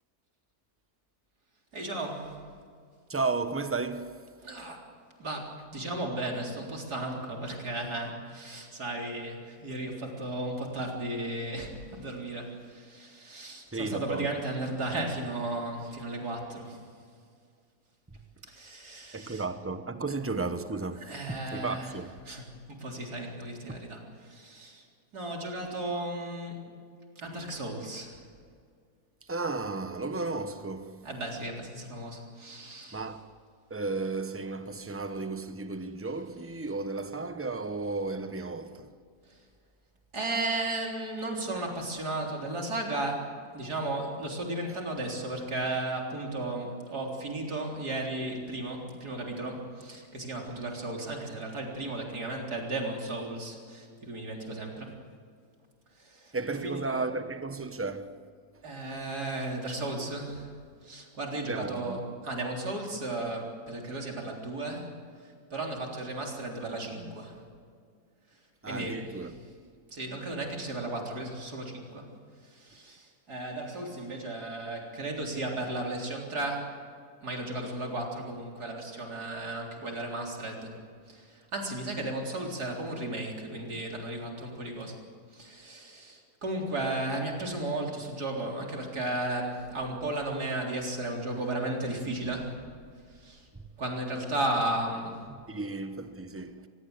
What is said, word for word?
Ehi, ciao! Ciao, come stai? Ma diciamo bene, sto un po' stanco perché, sai, ieri ho fatto un po' tardi a dormire. Sono Sì, stato praticamente a capisco. nerdare fino, fino alle quattro. Ecco fatto. A cosa hai giocato, scusa? Sei Eh, pazzo? un po' sì, sai, devo dirti la verità. No, ho giocato mm, a Dark Souls. Ah, lo conosco. Eh beh, sì, è abbastanza famoso. Ma eh, sei un appassionato di questo tipo di giochi o della saga o è la prima volta? Eh, non sono un appassionato della saga, diciamo, lo sto diventando adesso perché appunto ho finito ieri il primo, il primo capitolo, che si chiama appunto Dark Souls, anche se in realtà il primo tecnicamente è Demon Souls, di cui mi dimentico sempre. E L'ho per finito. cosa, per che console c'è? Eh, Dark Souls? Guarda, io ho Demon Souls. giocato a Demon Souls, eh, per- credo sia per la due, però hanno fatto il remastered per la cinque. Ah, addirittura. Quindi, sì, non credo neanche ci sia per la quattro, credo sia solo cinque. Eh, Dark Souls invece eh, credo sia per la PlayStation tre, ma io l'ho giocato sulla quattro comunque, la versione anche quella remastered. Anzi, mi sa che Demon Souls era proprio un remake, quindi l'hanno rifatto un po' di cose. Comunque mi ha preso molto sto gioco, anche perché ha un po' la nomea di essere un gioco veramente difficile, quando in realtà Sì, infatti sì.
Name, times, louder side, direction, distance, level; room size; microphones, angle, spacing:
voice 1, 1.7-2.4 4.4-4.9 5.2-16.8 18.4-19.4 21.0-21.9 22.2-24.8 25.1-26.6 27.2-28.2 31.0-33.0 39.3-39.4 40.1-54.9 55.9-56.3 56.6-57.2 58.6-60.5 60.8-67.4 68.7-69.2 69.9-72.1 72.4-76.8 77.2-80.7 81.1-85.0 85.3-92.6 93.1-93.5 93.8-95.2, right 2 dB, 70° right, 4.3 m, -35 dB
voice 2, 3.1-4.2 4.6-4.7 13.7-14.3 19.1-22.1 29.3-31.1 32.9-33.3 33.7-38.9 56.3-58.2 61.5-62.0 68.6-69.3 95.5-96.7, right 3 dB, 10° right, 0.7 m, -34 dB
25.0 x 20.5 x 8.0 m
omnidirectional pair, 1.7 m